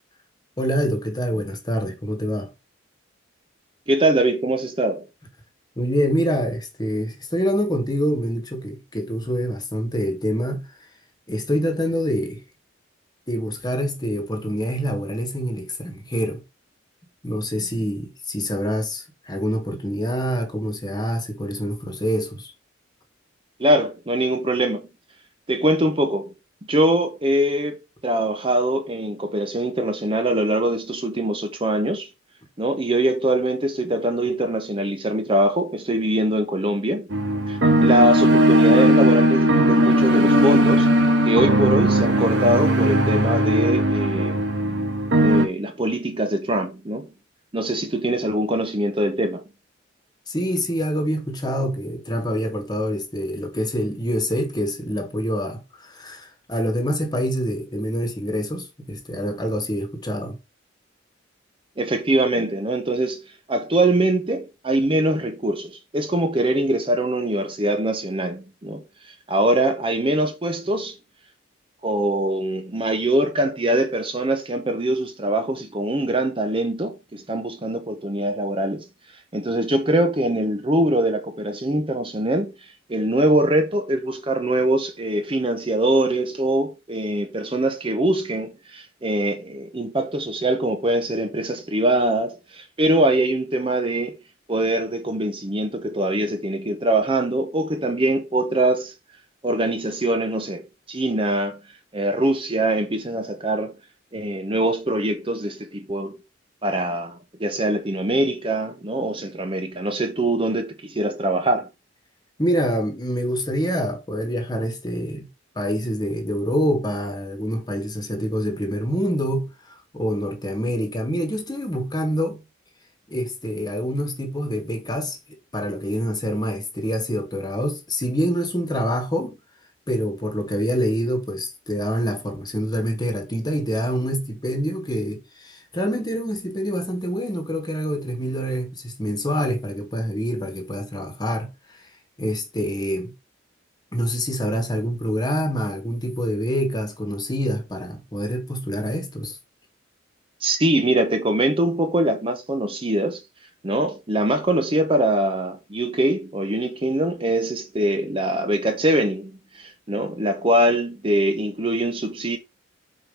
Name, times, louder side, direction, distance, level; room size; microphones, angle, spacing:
voice 1, 0.6-2.5 5.8-10.7 11.3-12.4 13.3-16.4 17.2-22.5 33.8-33.9 50.3-60.4 62.4-62.5 112.4-115.3 115.5-122.4 123.1-125.2 125.5-129.4 129.9-141.9 142.2-143.1 143.9-149.4, equal, 20° left, 1.4 m, -26 dB
voice 2, 3.9-5.1 23.6-24.9 25.5-26.3 26.7-32.1 32.6-37.1 37.5-40.9 41.2-44.4 45.2-47.1 47.5-49.4 61.8-63.2 63.5-71.0 71.8-78.9 79.3-82.5 82.9-94.2 94.5-98.9 99.4-101.6 101.9-103.8 104.1-106.2 106.6-111.7 150.4-153.2 153.6-162.4, right 1 dB, 25° right, 0.8 m, -23 dB
sound 1, 37.1-45.5, equal, 70° right, 1.4 m, -18 dB
5.0 x 4.6 x 5.2 m
head